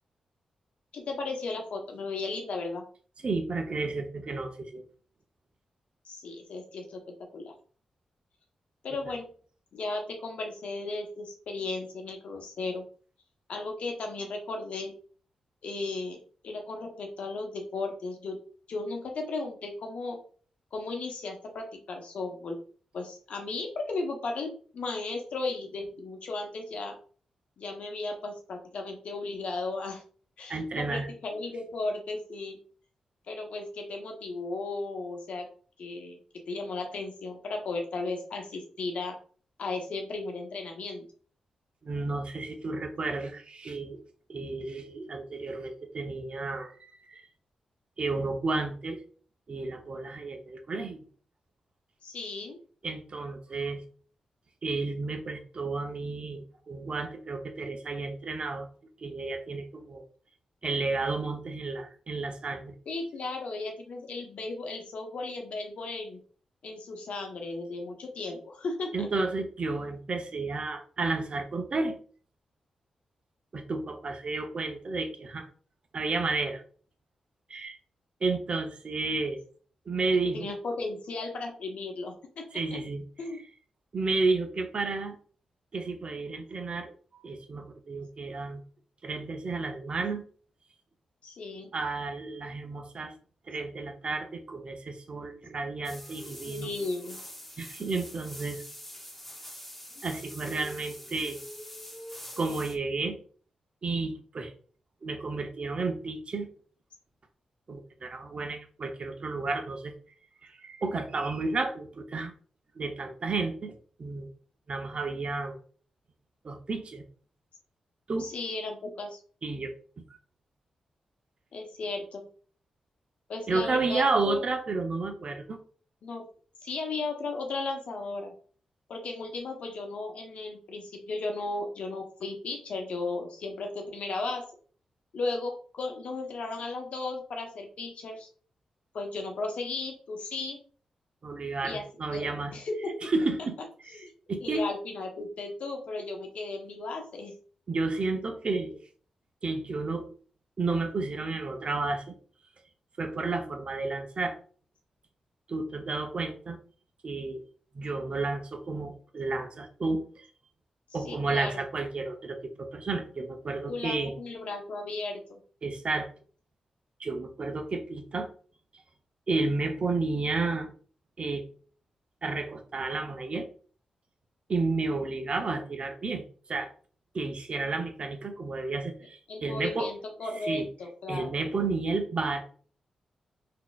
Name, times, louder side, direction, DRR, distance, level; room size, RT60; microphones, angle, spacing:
voice 1, 0.9-2.8 6.1-7.0 7.3-7.5 8.8-9.3 9.7-12.8 13.5-14.9 15.6-16.2 16.4-18.4 18.7-20.2 20.7-22.6 22.9-26.9 27.6-30.0 30.4-32.6 33.3-35.5 35.8-36.2 36.5-39.2 39.6-41.0 52.0-52.6 62.9-66.2 66.6-69.1 80.3-82.5 83.2-83.4 91.2-91.7 96.5-97.2 118.2-119.2 121.5-122.3 123.3-124.4 126.0-126.2 126.6-128.3 128.9-134.4 135.1-138.3 138.9-140.6 141.6-141.8 142.1-142.9 143.9-144.1 144.4-147.3 161.0-161.5 163.7-165.4 179.3-181.3, left 3 dB, 70° left, 2 dB, 0.8 m, -35 dB
voice 2, 3.2-4.8 30.5-31.1 41.8-44.0 44.3-47.2 48.0-49.0 49.5-51.0 52.8-53.8 54.6-58.7 59.0-60.0 60.6-62.7 68.9-71.9 73.5-75.5 75.9-76.6 77.5-77.8 78.2-79.4 79.9-80.5 82.5-83.1 83.9-85.2 85.7-88.6 89.0-90.2 91.7-93.1 93.5-96.7 97.6-98.6 100.0-101.4 102.4-103.2 103.8-104.5 105.0-106.5 107.7-109.9 110.4-112.3 112.8-113.7 114.0-114.3 114.7-115.6 116.4-117.0 118.1-118.3 119.4-120.0 123.5-125.6 141.2-142.5 143.0-143.6 144.3-144.6 147.7-148.8 149.4-150.1 150.6-152.2 153.0-154.4 155.5-156.6 157.0-157.4 157.7-160.3 160.9-164.1 165.6-166.1 167.0-168.3 169.3-170.7 171.2-171.4 172.2-173.5 174.5-176.2 176.5-176.7 177.1-179.9 180.4-180.7 181.1-182.5, right 3 dB, 55° right, 4 dB, 0.7 m, -31 dB
sound 1, 95.8-102.8, equal, 5° left, 0.8 m, -44 dB
3.9 x 2.9 x 2.3 m, 0.43 s
supercardioid pair, 40°, 2 cm